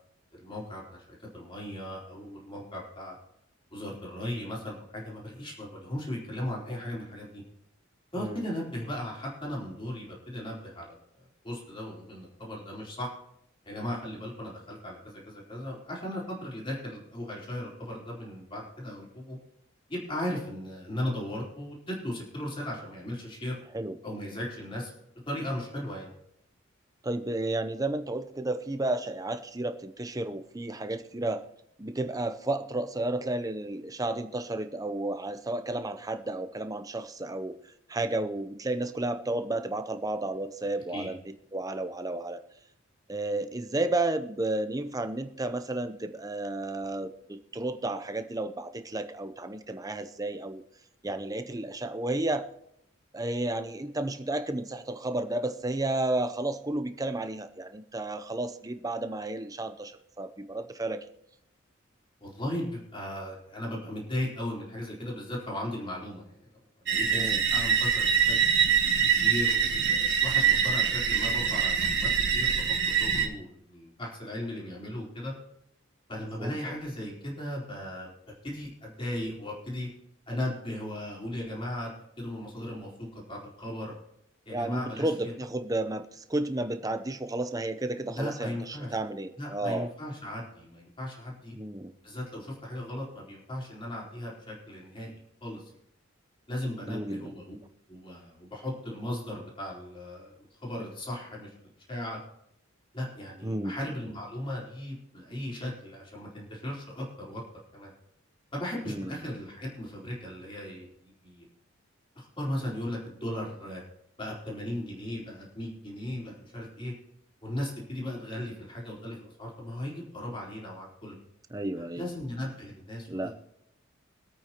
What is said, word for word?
الموقع بتاع شركات المَيّة أو الموقع بتاع وزارة الري مثلًا أو حاجة، ما بالاقيش ما بالاقيهمش بيتكلموا عن أي حاجة من الحاجات دي، إمم. فبابتدي أنبّه بقى حتى أنا من دوري بابتدي أنبّه على الpost ده وأقول إن الخبر ده مش صح، يا جماعة خلّي بالكم أنا دخلت على كذا، كذا، كذا، عشان الخاطر اللي داخل أو هيشيّر الخبر ده من بعد كده أو يشوفه، يبقى عارف إن إن أنا دوّرت واديت له وسِبت له رسالة عشان ما يعملش share حلو. أو ما يزعجش الناس بطريقة مش حلوة يعني. طيب يعني زي ما أنت قُلت كده في بقى شائعات كتيرة بتنتشر، وفي حاجات كتيرة بتبقى في فترة قصيرة تلاقي ال الإشاعة دي انتشرت أو ع سواء كلام عن حد أو كلام عن شخص أو حاجة، وبتلاقي الناس كلها بتقعد بقى تبعتها لبعض على الواتساب وعلى أكيد. النت وعلى، وعلى، وعلى. آآ إزاي بقى ب ينفع إن أنت مثلًا تبقى بترُد على الحاجات دي لو اتبعتت لك أو اتعاملت معاها إزاي، أو يعني لقيت الإشاعة وهي آآ يعني أنت مش متأكد من صحة الخبر ده، بس هي خلاص كُلّه بيتكلم عليها، يعني أنت خلاص جيت بعد ما هي الإشاعة انتشرت، فبيبقى رَد فعلك إيه؟ والله بيبقى أنا بابقى متضايق أوي من حاجة زي كده، بالذات لو عندي المعلومة، يعني لو أنا لقيت إن إمم. الإشاعة انتشرت بشكل كبير والواحد مقتنع بشكل ما برضه على معلومات كتير بحُكم شغله والبحث العلمي اللي بيعمله وكده، فلمّا بالاقي مفهوم. حاجة زي كده ب بابتدي أتضايق وابتدي أنبّه وأقول يا جماعة اتأكدوا من المصادر الموثوقة بتاعة الخبر، يا يعني جماعة بلاش بترُد، كده. بتاخد ما بتسكت ما بتعدّيش وخلاص، ما هي كده، كده لأ خلاص هي ما انتشرت ينفعش، هاعمل إيه؟ لأ ما آه. ينفعش أعدّي، ما ينفعش أعدّي إمم. بالذات لو شُفت حاجة غلط ما بينفعش إن أنا أعدّيها بشكل نهائي خالص يعني، لازم حلو بانبّه جدًا. وباقول وب وباحُط المصدر بتاع ال الخبر الصح مش الإشاعة، لأ يعني إمم. باحارب المعلومة دي بأي شكل عشان ما تنتشرش أكتر وأكتر كمان، ما باحبش من إمم. الآخر الحاجات المفبركة اللي هي ييجي أخبار مثلًا يقول لك الدولار بقى بتمانين جنيه بقى بمية جنيه بقى مش عارف إيه، والناس تبتدي بقى تغلّي في الحاجة وتغلّي في الأسعار، طب ما هو هيجيب خراب علينا وعلى الكل، أيوه، أيوه. لازم ننبّه الناس لأ. وكده.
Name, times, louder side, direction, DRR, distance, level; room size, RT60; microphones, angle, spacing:
voice 1, 0.3-3.2 3.7-7.4 8.1-10.9 11.4-13.1 13.6-19.4 19.9-23.6 24.0-24.9 25.3-26.1 40.9-41.1 62.2-66.5 66.8-68.4 69.1-75.3 76.1-78.1 78.4-79.9 80.3-81.9 82.2-83.9 84.5-85.3 88.1-89.0 89.4-91.5 92.0-95.7 96.5-97.5 97.9-102.2 102.9-107.4 107.7-107.9 108.5-111.4 112.2-113.8 114.2-116.9 117.4-121.1 121.9-123.3, left 1 dB, 25° left, -4 dB, 4.1 m, -37 dB
voice 2, 27.0-31.4 31.8-37.6 37.9-41.2 41.5-42.4 43.1-50.6 51.0-52.5 53.1-61.0 67.1-67.4 76.4-76.8 84.5-89.9 91.5-91.9 96.9-97.3 103.4-103.8 108.9-109.2 121.5-122.1 123.1-123.3, right 2 dB, 15° right, 9 dB, 0.7 m, -32 dB
sound 1, 66.9-73.3, right 7 dB, 60° right, 2.2 m, -24 dB
24.5 x 8.7 x 3.0 m, 0.76 s
head